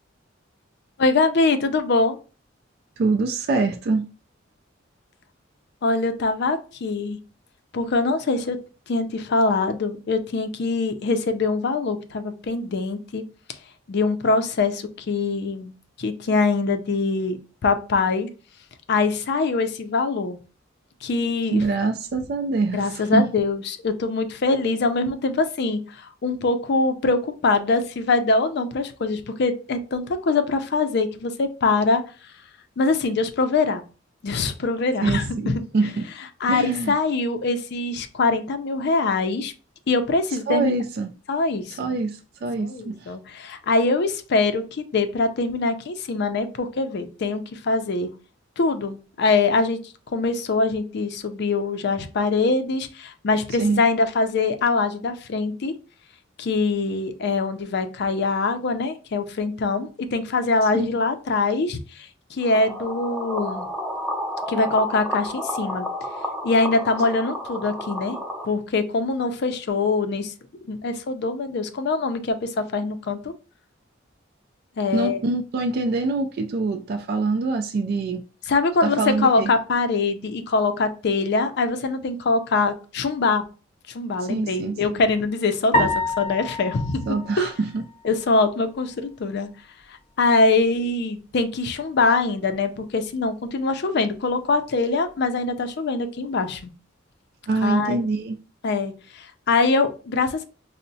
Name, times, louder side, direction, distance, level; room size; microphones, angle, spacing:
voice 1, 1.0-2.2 5.8-7.2 7.7-8.6 8.9-13.6 13.9-15.7 16.0-18.3 18.9-20.4 21.0-21.7 22.7-32.0 32.8-33.8 34.2-35.9 36.4-39.5 39.9-40.8 41.3-41.9 42.6-48.1 48.6-49.8 50.1-55.7 56.4-63.7 64.5-65.9 66.4-68.2 68.4-70.3 70.6-73.3 74.8-75.3 78.5-83.4 83.9-87.1 87.4-87.5 88.0-89.5 89.9-96.7 97.6-98.0 98.6-100.4, left 3 dB, 60° left, 0.4 m, -23 dB
voice 2, 3.0-4.0 21.5-23.3 35.0-36.1 36.5-36.9 40.5-41.1 41.8-43.1 53.6-53.8 60.7-60.9 74.9-78.2 78.8-79.5 84.3-85.0 87.1-87.8 97.5-98.4, right 3 dB, 55° right, 0.3 m, -24 dB
sound 1, 62.4-68.5, left 1 dB, ahead, 0.5 m, -31 dB
sound 2, 85.7-88.2, left 1 dB, 35° left, 0.9 m, -27 dB
5.4 x 2.1 x 2.6 m
head